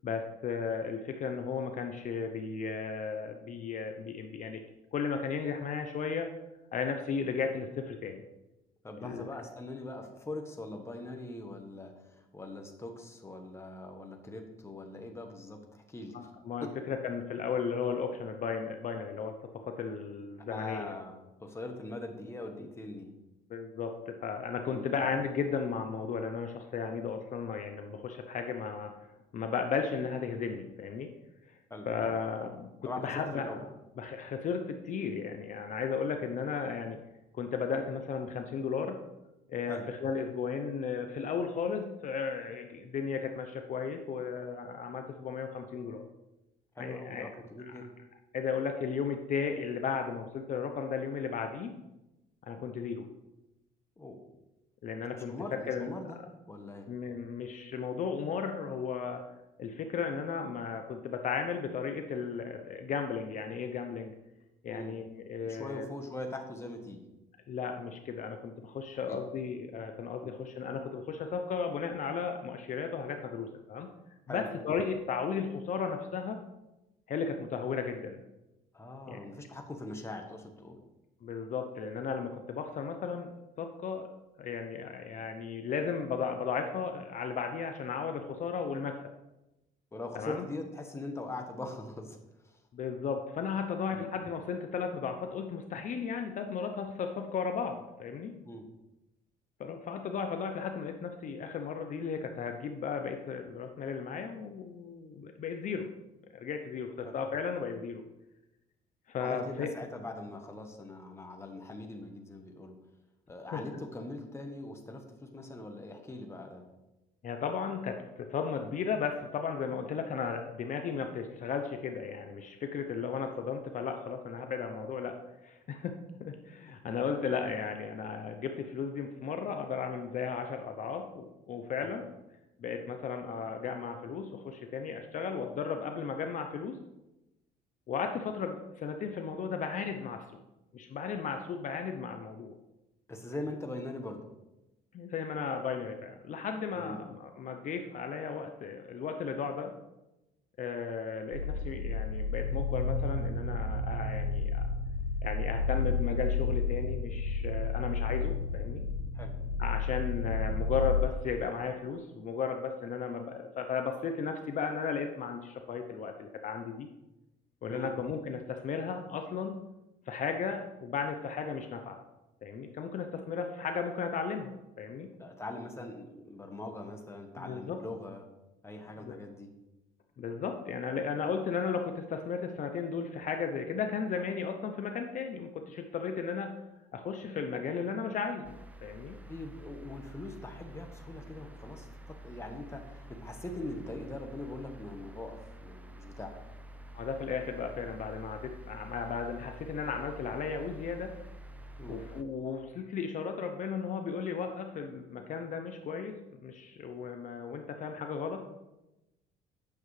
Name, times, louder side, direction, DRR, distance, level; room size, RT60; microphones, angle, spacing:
voice 1, 0.0-4.6 4.9-6.3 6.7-8.2 9.0-9.3 16.5-20.9 23.5-28.9 29.3-31.1 31.4-31.5 31.9-32.7 33.0-33.6 34.0-37.0 37.3-39.0 39.5-46.0 46.8-47.3 47.7-47.8 48.3-51.7 52.4-53.1 54.8-55.3 55.7-55.9 56.9-59.2 59.6-64.1 64.6-65.9 67.5-73.9 74.3-76.4 77.1-78.2 79.1-79.3 81.2-83.3 83.6-84.1 84.4-89.1 90.1-90.5 92.7-98.4 99.6-105.9 106.3-108.0 109.1-109.7 113.5-113.6 117.2-132.1 132.6-136.8 137.9-140.2 140.7-142.5 144.9-149.8 150.6-154.6 155.2-158.8 159.6-166.9 167.6-169.6 170.1-172.0 172.4-175.1 177.4-177.8 179.0-179.2 180.2-186.6 186.9-189.2 196.9-201.2 201.9-208.4, left 6 dB, 50° left, 5 dB, 0.6 m, -35 dB
voice 2, 8.8-16.2 20.5-21.1 21.4-23.1 24.7-25.0 31.7-31.9 32.8-33.6 39.7-39.8 46.7-47.9 54.0-54.2 55.3-56.2 56.5-56.9 64.7-65.0 65.4-67.0 69.1-69.2 70.2-70.3 74.3-74.5 78.7-80.8 89.9-92.6 93.9-94.1 98.4-98.7 107.0-107.1 109.2-112.8 113.3-116.7 131.8-131.9 143.1-144.2 146.7-147.0 159.1-159.3 167.7-167.9 175.2-178.3 178.6-179.5 189.3-196.4 201.8-202.0, left 2 dB, 15° left, 4 dB, 1.1 m, -42 dB
sound 1, 151.3-161.0, left 4 dB, 85° right, 1.5 m, -31 dB
sound 2, 188.4-202.2, right 1 dB, 10° right, 0.5 m, -48 dB
8.6 x 6.5 x 3.2 m, 0.95 s
cardioid pair, 110°, 17 cm